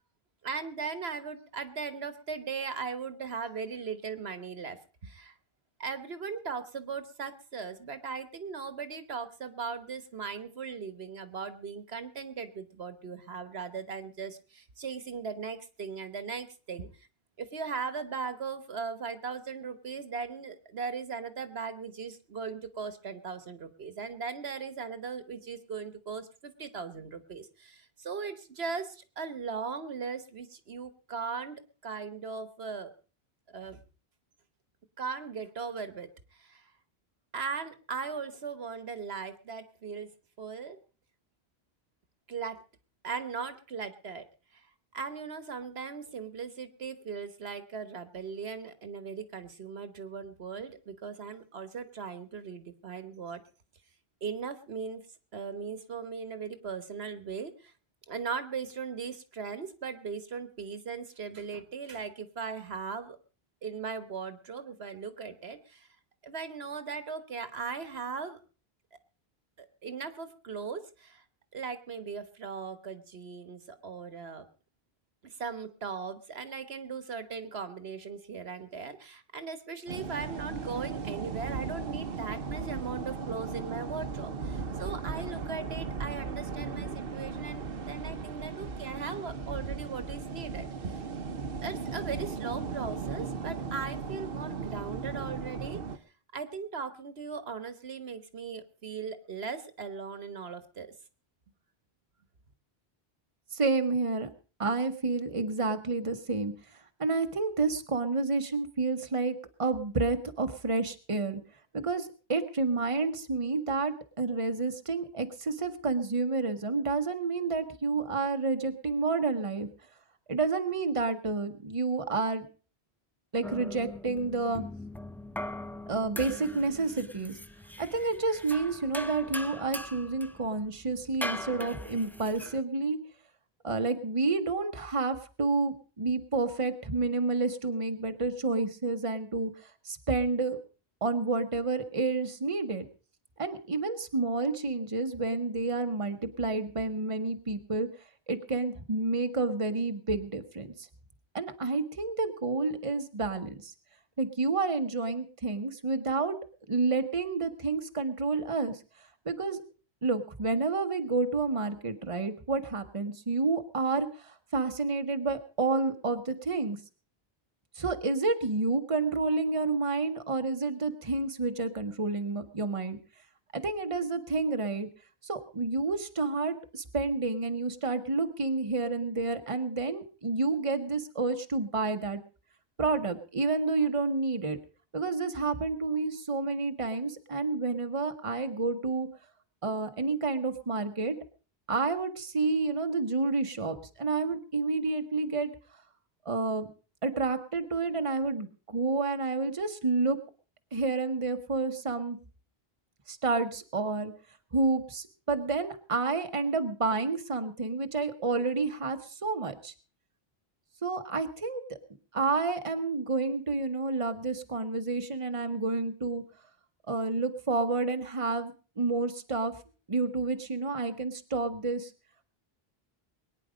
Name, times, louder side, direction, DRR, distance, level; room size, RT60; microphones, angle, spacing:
voice 1, 0.4-4.8 5.0-5.3 5.8-16.9 17.4-32.9 33.5-33.8 35.0-36.7 37.3-40.1 40.4-40.8 42.3-42.6 43.0-44.2 44.9-53.4 54.2-55.0 55.3-57.7 58.1-63.2 63.6-65.9 66.2-68.4 69.6-71.2 71.5-74.4 75.2-91.0 91.6-95.8 96.3-100.9, right 5 dB, 85° right, 12 dB, 1.5 m, -38 dB
sound 1, 79.9-96.0, right 5 dB, 65° right, 1.1 m, -37 dB
voice 2, 103.5-104.3 104.6-106.5 107.0-111.4 111.7-119.7 120.3-122.5 123.3-124.6 125.9-127.4 127.8-133.0 133.6-139.5 139.8-140.6 141.0-142.8 143.4-147.9 148.3-150.7 151.3-153.7 154.2-156.4 156.7-158.8 159.2-159.6 160.0-166.8 167.8-173.0 173.5-174.9 175.2-182.2 182.8-184.6 184.9-189.1 189.6-191.1 191.7-195.5 196.2-196.7 197.0-200.2 200.7-202.2 203.1-204.1 204.5-209.7 210.8-211.6 212.1-216.2 216.9-219.5 219.9-221.9, right 3 dB, 30° right, 7 dB, 1.2 m, -29 dB
sound 2, 123.4-132.6, left 1 dB, ahead, 0.6 m, -41 dB
22.0 x 9.8 x 5.1 m, 0.38 s
omnidirectional pair, 1.0 m